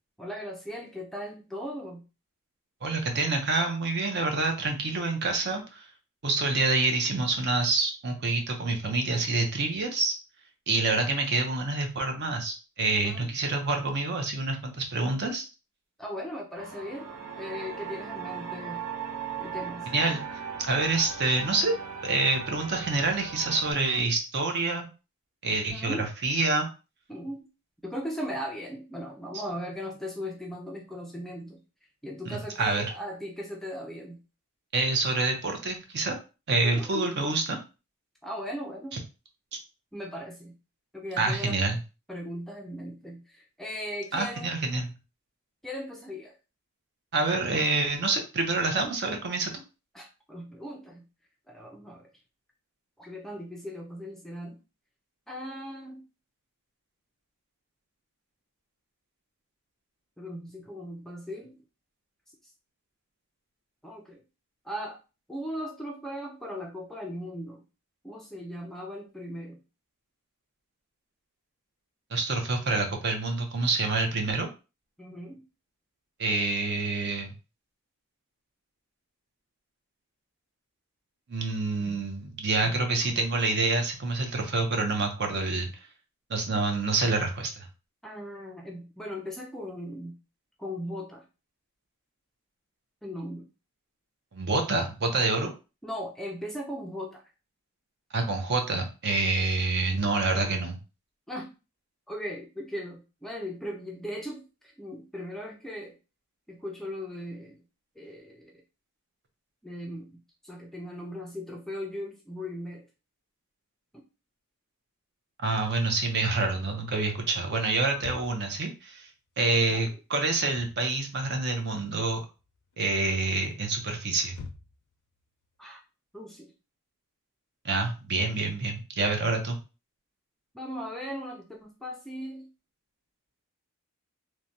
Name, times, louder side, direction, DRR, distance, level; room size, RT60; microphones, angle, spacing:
voice 1, 0.2-2.0 13.0-13.3 16.0-18.9 19.4-19.9 25.7-26.1 27.1-27.5 27.8-31.6 32.0-34.2 36.8-37.1 38.2-39.0 39.9-40.5 40.9-41.6 42.1-44.5 45.6-46.3 49.9-51.0 51.5-52.1 53.0-54.6 55.3-56.0 60.2-61.6 63.8-64.2 64.6-65.0 65.3-67.6 68.0-69.6 75.0-75.4 88.0-90.2 90.6-91.2 93.0-93.5 95.8-97.2 101.3-101.5 102.1-106.0 106.5-107.6 108.0-108.5 109.6-112.9 119.7-120.0 125.6-125.8 126.1-126.5 130.5-132.5, equal, ahead, -1 dB, 0.3 m, -38 dB
voice 2, 2.8-5.9 6.2-10.1 10.7-15.5 19.9-20.2 20.6-21.7 22.0-24.9 25.4-26.7 32.6-32.9 34.7-36.2 36.5-37.6 41.2-41.8 44.1-44.9 47.1-49.6 72.1-74.5 76.2-77.3 81.3-85.7 86.3-87.7 94.3-95.5 98.1-100.8 115.4-119.1 119.4-122.2 122.8-124.4 127.6-129.6, right 3 dB, 50° right, 4 dB, 0.6 m, -27 dB
sound 1, 16.5-23.7, right 7 dB, 90° right, 0.6 m, -38 dB
sound 2, 118.0-118.6 120.4-120.8 121.1-122.1 122.4-122.8 123.5-124.9, left 4 dB, 90° left, 0.5 m, -44 dB
3.1 x 2.2 x 2.6 m, 0.31 s
head